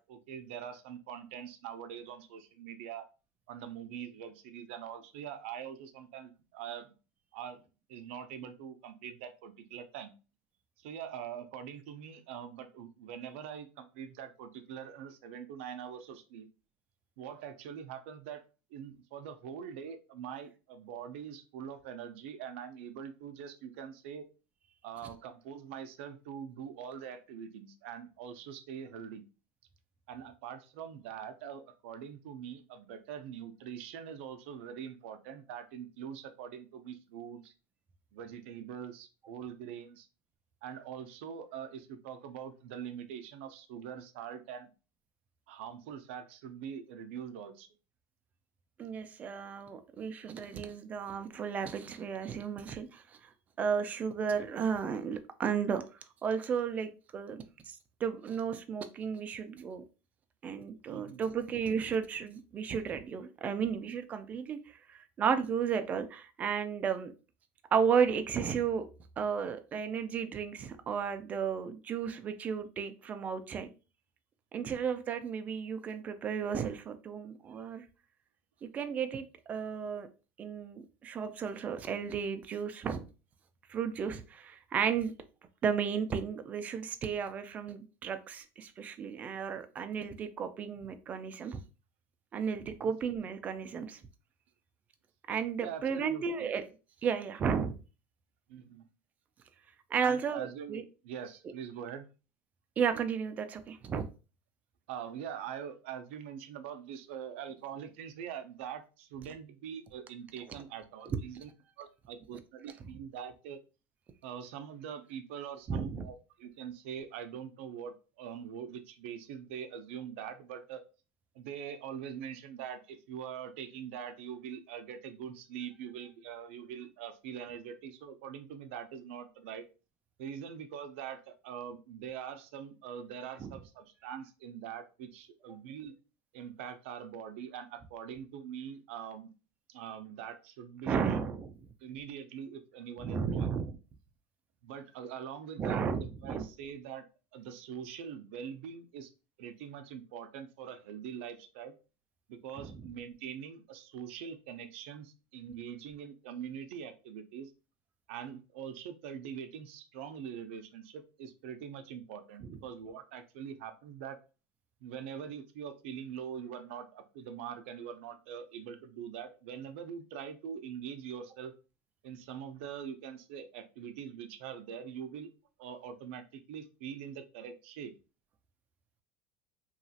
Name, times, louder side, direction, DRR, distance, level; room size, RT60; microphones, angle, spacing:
voice 1, 0.0-3.1 3.5-6.9 7.3-7.6 7.9-10.1 10.8-16.5 17.2-18.4 18.7-24.3 24.8-29.2 30.1-37.5 38.1-40.1 40.6-44.7 45.5-47.7 60.9-61.2 92.7-92.9 95.6-96.5 98.5-98.8 99.9-100.8 101.0-102.1 104.9-111.5 111.8-113.6 114.2-120.8 121.3-129.6 130.2-136.0 136.3-139.3 139.7-141.2 141.8-143.5 144.6-147.0 147.3-149.1 149.4-151.8 152.3-157.5 158.1-164.2 164.8-171.5 172.0-175.3 175.6-177.9, right 8 dB, 85° right, 8 dB, 0.5 m, -43 dB
voice 2, 48.8-53.0 53.6-55.8 56.2-57.4 58.0-59.8 60.4-64.6 64.9-67.1 67.7-68.9 69.2-73.7 74.5-77.9 78.6-80.1 80.4-83.1 83.7-85.1 85.6-91.6 92.3-94.0 95.3-96.6 97.0-97.8 99.9-100.8 102.8-104.1 115.7-116.0 133.4-133.5 140.8-141.5 143.0-143.8 145.6-146.4 152.6-152.7, right 7 dB, 25° right, 8 dB, 0.3 m, -33 dB
2.9 x 2.4 x 2.7 m, 0.33 s
cardioid pair, 150°, 6 cm